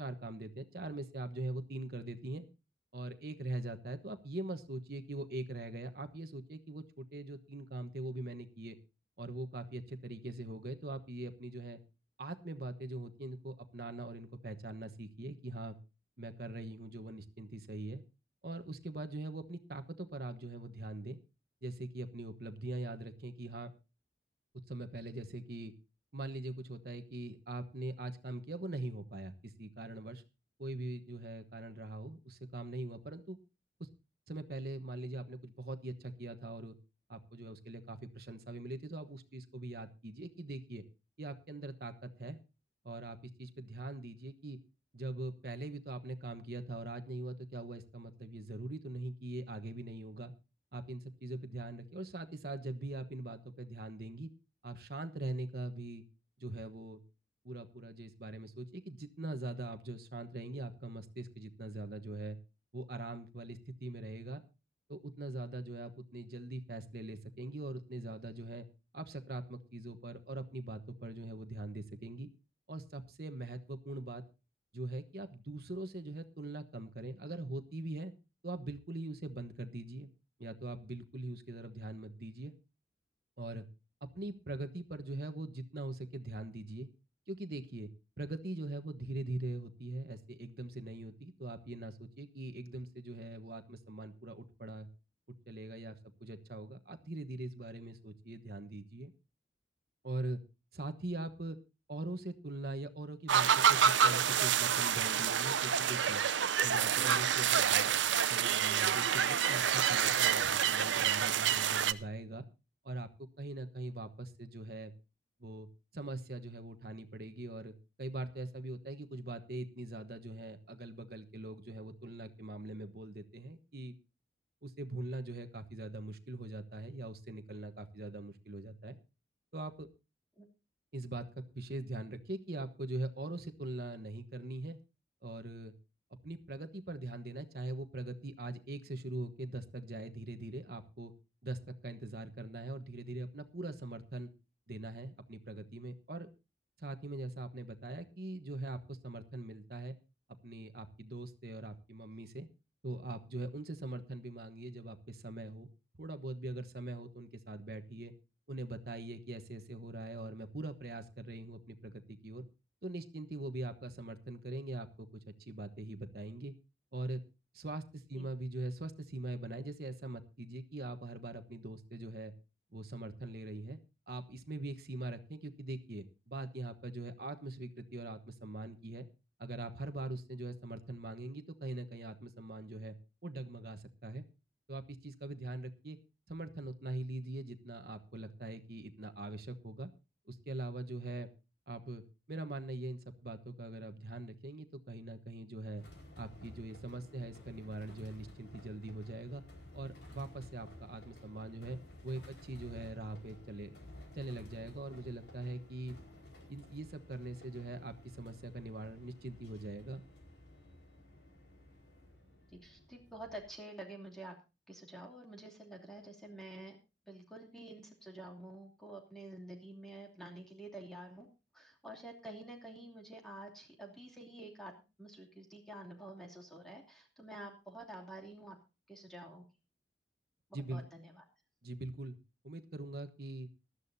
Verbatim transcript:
चार काम देते हैं, चार में से आप जो है वो तीन कर देती हैं और एक रह जाता है, तो आप ये मत सोचिए कि वो एक रह गया, आप ये सोचिए कि वो छोटे जो तीन काम थे वो भी मैंने किए और वो काफ़ी अच्छे तरीके से हो गए। तो आप ये अपनी जो है आत्म बातें जो होती हैं इनको अपनाना और इनको पहचानना सीखिए कि हाँ, मैं कर रही हूँ जो वो निश्चिंत ही सही है। और उसके बाद जो है वो अपनी ताकतों पर आप जो है वो ध्यान दें। जैसे कि अपनी उपलब्धियाँ याद रखें कि हाँ, कुछ समय पहले जैसे कि मान लीजिए कुछ होता है कि आपने आज काम किया वो नहीं हो पाया किसी कारणवश, कोई भी जो है कारण रहा हो उससे काम नहीं हुआ, परंतु कुछ समय पहले मान लीजिए आपने कुछ बहुत ही अच्छा किया था और आपको जो है उसके लिए काफ़ी प्रशंसा भी मिली थी, तो आप उस चीज़ को भी याद कीजिए कि देखिए कि आपके अंदर ताकत है और आप इस चीज़ पे ध्यान दीजिए कि जब पहले भी तो आपने काम किया था और आज नहीं हुआ तो क्या हुआ, इसका मतलब ये ज़रूरी तो नहीं कि ये आगे भी नहीं होगा। आप इन सब चीज़ों पे ध्यान रखिए और साथ ही साथ जब भी आप इन बातों पे ध्यान देंगी, आप शांत रहने का भी जो है वो पूरा-पूरा जो इस बारे में सोचिए कि जितना ज़्यादा आप जो शांत रहेंगी, आपका मस्तिष्क जितना ज़्यादा जो है वो आराम वाली स्थिति में रहेगा, तो उतना ज़्यादा जो है आप उतनी जल्दी फैसले ले सकेंगी और उतने ज़्यादा जो है आप सकारात्मक चीज़ों पर और अपनी बातों पर जो है वो ध्यान दे सकेंगी। और सबसे महत्वपूर्ण बात जो है कि आप दूसरों से जो है तुलना कम करें। अगर होती भी है, तो आप बिल्कुल ही उसे बंद कर दीजिए या तो आप बिल्कुल ही उसकी तरफ ध्यान मत दीजिए। और अपनी प्रगति पर जो है वो जितना हो सके ध्यान दीजिए। क्योंकि देखिए, प्रगति जो है वो धीरे-धीरे होती है, ऐसे एकदम से नहीं होती। तो आप ये ना सोचिए कि एकदम से जो है वो आत्मसम्मान पूरा उठ पड़ा उठ चलेगा या सब कुछ अच्छा होगा। आप धीरे-धीरे इस बारे में सोचिए, ध्यान दीजिए और साथ ही आप औरों से तुलना या औरों की बातों को जिस तरह से सोचना कम ध्यान दीजिए, क्योंकि देखिए, जब आप औरों से ज़्यादा सुनेंगे, देखिए अच्छा करने का आपको मन लगाएगा और आपको कहीं न कहीं वापस से जो है वो समस्या जो है वो उठानी पड़ेगी। और कई बार तो ऐसा भी होता है कि कुछ बातें इतनी ज़्यादा जो हैं अगल-बगल के लोग जो है वो तुलना के मामले में बोल देते हैं कि उसे भूलना जो है काफ़ी ज़्यादा मुश्किल हो जाता है या उससे निकलना काफ़ी ज़्यादा मुश्किल हो जाता है। तो आप इस बात का विशेष ध्यान रखिए कि आपको जो है औरों से तुलना नहीं करनी है और अपनी प्रगति पर ध्यान देना है। चाहे वो प्रगति आज एक से शुरू होके दस तक जाए, धीरे-धीरे आपको दस तक का इंतज़ार करना है और धीरे-धीरे अपना पूरा समर्थन देना है अपनी प्रगति में। और साथ ही में जैसा आपने बताया कि जो है आपको समर्थन मिलता है अपनी आपकी दोस्त से और आपकी मम्मी से, तो आप जो है उनसे समर्थन भी माँगिए जब आप पे समय हो। थोड़ा बहुत भी अगर समय हो तो उनके साथ बैठिए, उन्हें बताइए कि ऐसे-ऐसे हो रहा है और मैं पूरा प्रयास कर रही हूँ अपनी प्रगति की ओर। तो निश्चिंत ही वो भी आपका समर्थन करेंगे, आपको कुछ अच्छी बातें ही बताएँगे। और स्वास्थ्य जी, सीमा भी जो है स्वस्थ सीमाएँ बनाएँ। जैसे ऐसा मत कीजिए कि आप हर बार अपनी दोस्त से जो है वो समर्थन ले रही हैं। आप इसमें भी एक सीमा रखें, क्योंकि देखिए बात यहाँ पर जो है आत्म स्वीकृति और आत्मसम्मान की है। अगर आप हर बार उससे जो है समर्थन माँगेंगी तो कहीं न कहीं आत्मसम्मान जो है वो डगमगा सकता है। तो आप इस चीज़ का भी ध्यान रखिए, समर्थन उतना ही लीजिए जितना आपको लगता है कि इतना आवश्यक होगा। उसके अलावा जो है आप मेरा मानना ये है इन सब बातों का अगर आप ध्यान रखेंगी तो कहीं न कहीं जो है आपकी जो ये समस्या है इसका निवारण जो है निश्चिंत ही जल्दी हो जाएगा और वापस से आपका आत्मसम्मान जो है वो एक अच्छी जो है राह पे चले चलने लग जाएगा। और मुझे लगता है कि इन ये सब करने से जो है आपकी समस्या का निवारण निश्चिंत ही हो जाएगा। जी, जी, बहुत अच्छे लगे मुझे आपके सुझाव और मुझे ऐसा लग रहा है जैसे मैं बिल्कुल भी इन सब सुझावों को अपने ज़िंदगी में अपनाने के लिए तैयार हूँ और शायद कहीं न कहीं मुझे आज ही अभी से ही एक आत्म स्वीकृति का अनुभव महसूस हो रहा है। तो मैं आप बहुत आभारी हूँ आपके सुझावों की। जी, बिल बहुत-बहुत धन्यवाद। जी, बिल्कुल। उम्मीद करूँगा कि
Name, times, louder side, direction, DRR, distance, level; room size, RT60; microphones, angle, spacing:
voice 1, 0.0-2.4 2.9-8.8 9.2-11.8 12.2-15.8 16.2-18.0 18.4-21.2 21.6-23.7 24.7-25.7 26.1-30.2 30.6-33.4 33.8-33.9 34.3-36.7 37.1-40.8 41.2-42.4 42.8-44.6 44.9-50.3 50.7-54.3 54.6-56.0 56.4-57.0 57.4-62.4 62.7-64.4 64.9-68.7 68.9-72.3 72.7-74.2 74.7-78.1 78.4-80.1 80.4-82.5 83.4-83.6 84.1-86.9 87.3-87.9 88.2-94.9 95.5-99.1 100.0-100.4 100.7-101.6 101.9-106.2 106.6-112.5 112.8-113.1 113.4-114.9 115.4-115.7 115.9-123.9 124.6-129.0 129.5-129.9 130.9-131.3 131.5-134.8 135.2-135.7 136.2-141.1 141.4-144.3 144.7-146.3 146.8-150.0 150.4-152.5 152.8-155.7 156.0-158.1 158.5-162.5 162.8-166.5 166.9-167.2 167.5-172.3 172.7-173.8 174.1-179.1 179.4-182.9 183.2-184.3 184.7-186.0 186.3-189.9 190.3-191.3 191.7-192.0 192.3-195.8 196.2-199.4 199.7-201.8 202.0-203.8 204.1-206.0 206.5-210.0 230.5-230.8 231.6-232.2 232.4-233.5, right 2 dB, 55° right, 9 dB, 1.2 m, -42 dB
sound 1, 103.3-111.9, right 8 dB, 80° right, 0.6 m, -28 dB
sound 2, 195.8-213.5, left 1 dB, 65° left, 4.7 m, -55 dB
voice 2, 212.5-214.4 214.7-216.8 217.1-221.3 221.5-224.7 225.0-228.6 228.9-229.5 230.5-231.2, right 1 dB, ahead, 1 dB, 2.8 m, -49 dB
19.0 x 13.0 x 2.7 m, 0.29 s
head